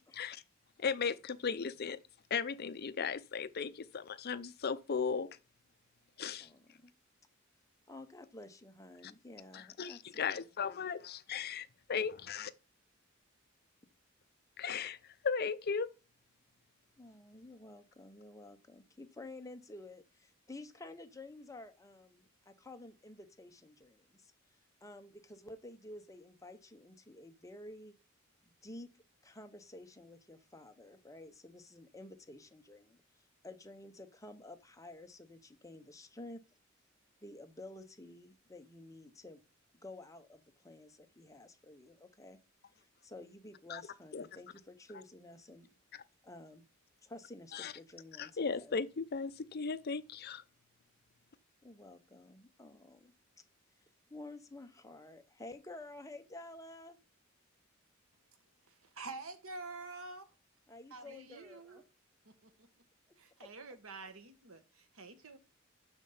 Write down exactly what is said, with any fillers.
It makes completely sense. Everything that you guys say. Thank you so much. I'm just so full. Oh, God bless you, hon. Yeah. Thank you guys so much. Thank you. Thank you. Oh, you're welcome. You're welcome. Keep praying into it. These kind of dreams are, um, I call them invitation dreams, um, because what they do is they invite you into a very deep conversation with your Father, right? So this is an invitation dream, a dream to come up higher so that you gain the strength, the ability that you need to go out of the plans that He has for you, okay? So you be blessed, honey. Thank you for choosing us and um, trusting us with your dream on today. Yes, thank you guys again. Thank you. You're welcome. Oh, warms my heart. Hey, girl. Hey, Della. Hey, girl. How you How doing, girl? Hey, everybody. But hey, Joe.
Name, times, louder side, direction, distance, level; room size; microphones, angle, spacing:
voice 1, 0.8-2.0 2.3-5.3 6.2-6.5 9.5-12.5 14.6-15.0 15.2-15.9 43.7-43.8 44.1-44.3 47.5-47.7 48.2-50.4, left 5 dB, 50° left, 0.5 m, -36 dB
voice 2, 6.4-6.9 7.9-10.8 17.0-24.3 24.8-28.0 28.4-28.9 29.2-33.0 33.4-36.4 37.2-39.4 39.8-42.4 42.8-45.7 46.2-46.6 47.0-48.8 51.6-53.1 54.1-57.0 60.7-61.8 63.4-63.5, left 2 dB, 15° left, 0.9 m, -52 dB
voice 3, 58.7-60.3 60.9-61.9 62.2-62.7 63.2-65.4, right 3 dB, 80° right, 1.3 m, -48 dB
7.3 x 6.4 x 5.7 m
head